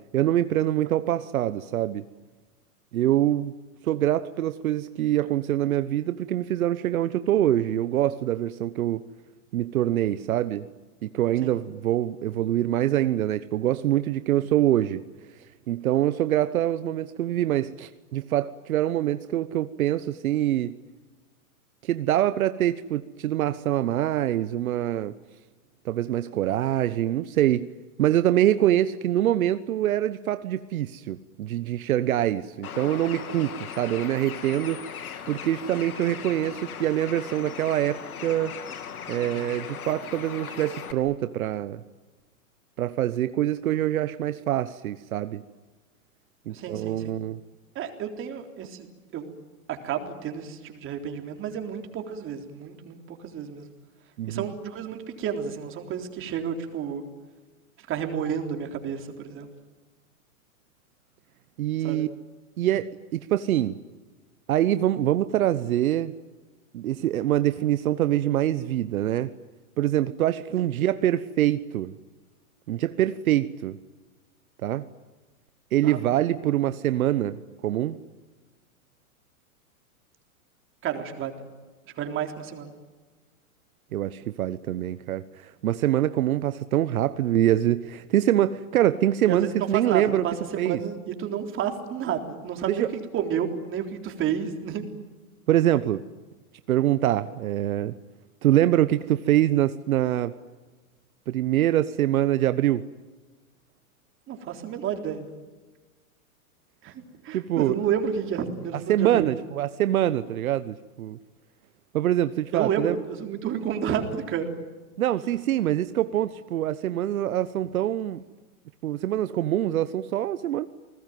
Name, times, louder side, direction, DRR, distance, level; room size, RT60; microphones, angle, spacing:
voice 1, 0.1-2.1 2.9-3.5 3.8-9.0 9.5-10.6 11.0-15.0 15.7-20.7 21.8-25.1 25.8-27.7 28.0-34.8 35.3-38.5 39.1-41.8 42.8-45.4 46.5-47.4 54.2-54.5 61.6-62.1 62.6-63.8 64.5-66.1 66.7-69.3 69.8-71.9 72.7-73.8 74.6-74.8 75.7-78.0 83.9-90.2 90.6-90.8 92.7-92.9 95.5-96.0 96.7-98.0 98.4-100.3 101.3-102.8 107.3-107.8 108.9-111.2 111.9-113.0 115.0-118.2 118.8-120.7, right 12 dB, 75° right, 13 dB, 1.1 m, -24 dB
Bird, 32.6-40.9, left 8 dB, 80° left, 3.1 m, -38 dB
voice 2, 46.5-47.1 47.7-49.3 49.7-53.7 54.3-57.1 57.8-59.5 61.8-62.1 70.6-70.7 75.8-76.0 80.8-81.3 82.0-82.7 89.2-92.9 93.1-94.8 104.3-105.3 106.8-109.3 112.5-114.5, right 8 dB, 30° right, 5 dB, 3.8 m, -31 dB
29.0 x 20.5 x 9.4 m, 1.3 s
hypercardioid pair, 130°, 43 cm